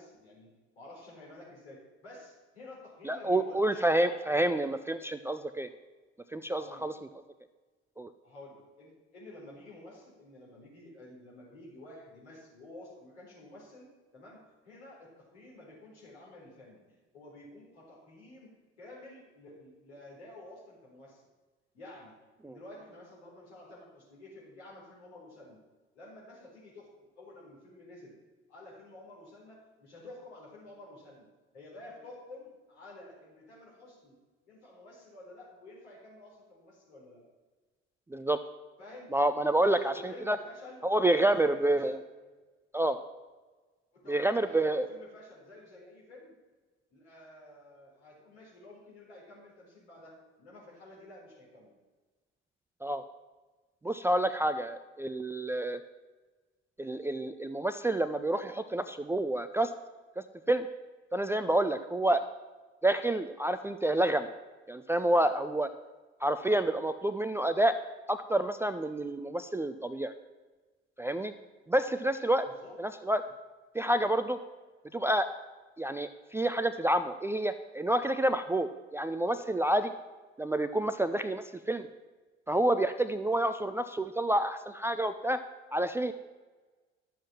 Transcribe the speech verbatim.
لا قول قول فاهم فهمني ما فهمتش انت قصدك ايه؟ ما فهمتش قصدك خالص انت قصدك ايه؟ قول. هقول لك ان لما بيجي ممثل ان لما بيجي لما بيجي واحد يمثل وهو اصلا ما كانش ممثل، تمام؟ هنا التقييم ما بيكونش للعمل الفني، هو بيكون كتقييم كامل لادائه اصلا كممثل. يعني دلوقتي احنا مثلا ضربنا مثال على تامر حسني، جه جه عمل فيلم عمر وسلمى، لما الناس هتيجي تحكم اول لما الفيلم نزل على فيلم عمر وسلمى، مش هتحكم على فيلم عمر وسلمى، هي جايه بتحكم على ان تامر حسني ينفع ممثل ولا لا، وينفع يكمل اصلا كممثل ولا لا. بالظبط. ما انا بقول لك عشان كده هو بيغامر ب اه بيغامر ب فيلم فشل زيه زي اي فيلم، آه... هتقول ماشي اللي هو ممكن يرجع يكمل تمثيل بعدها، انما في الحاله دي لا مش هيكمل. اه بص هقول لك حاجه، الممثل لما بيروح يحط نفسه جوه كاست كاست فيلم، فانا زي ما بقول لك هو داخل عارف انت لغم، يعني فاهم، هو هو حرفيا بيبقى مطلوب منه اداء اكتر مثلا من الممثل الطبيعي، فاهمني؟ بس في نفس الوقت في نفس الوقت في حاجه برضو بتبقى يعني في حاجه بتدعمه، ايه هي؟ ان هو كده كده محبوب. يعني الممثل العادي لما بيكون مثلا داخل يمثل فيلم، فهو بيحتاج ان هو يعصر نفسه ويطلع احسن حاجه وبتاع علشان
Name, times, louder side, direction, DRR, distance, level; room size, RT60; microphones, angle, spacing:
voice 1, 0.0-4.5 6.6-6.9 8.2-13.9 14.1-21.2 21.7-22.2 22.5-25.6 25.9-28.1 28.5-31.3 31.5-34.2 34.5-37.2 38.8-39.2 39.6-41.9 42.8-43.0 43.9-46.3 46.9-51.7 72.4-72.8, left 2 dB, 70° left, -4 dB, 4.3 m, -51 dB
voice 2, 3.1-5.7 6.3-6.9 8.0-8.1 22.4-22.5 38.1-38.4 39.1-40.4 40.8-42.0 42.7-43.0 44.1-44.9 52.8-53.0 53.8-55.8 56.8-59.7 60.2-60.7 61.1-62.2 62.8-64.3 64.7-65.7 66.2-67.7 68.1-70.1 71.0-71.3 71.7-72.5 72.8-73.2 73.7-74.4 74.9-75.3 75.8-79.9 80.4-81.9 82.5-85.4 85.7-86.1, right 1 dB, 5° right, 9 dB, 0.4 m, -28 dB
11.5 x 7.5 x 7.2 m, 1.3 s
figure-of-eight pair, 60°, 34 cm